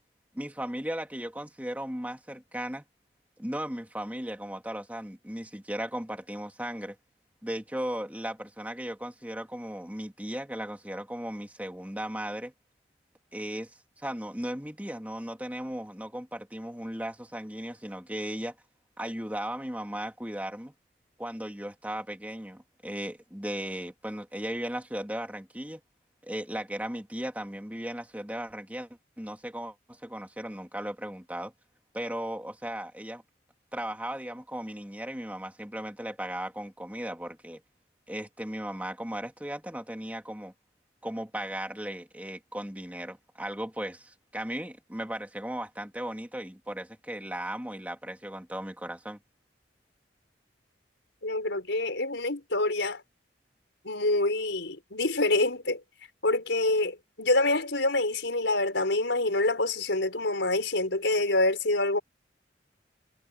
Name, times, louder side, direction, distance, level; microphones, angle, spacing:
voice 1, 0.3-2.8 3.4-7.0 7.4-12.5 13.3-18.5 19.0-20.7 21.2-25.8 26.2-28.9 29.2-31.5 31.9-33.2 33.7-37.6 38.1-40.5 41.0-49.2, right 1 dB, 10° right, 2.5 m, -36 dB
voice 2, 51.2-53.0 53.8-55.8 56.2-62.0, left 2 dB, 85° left, 4.8 m, -26 dB
head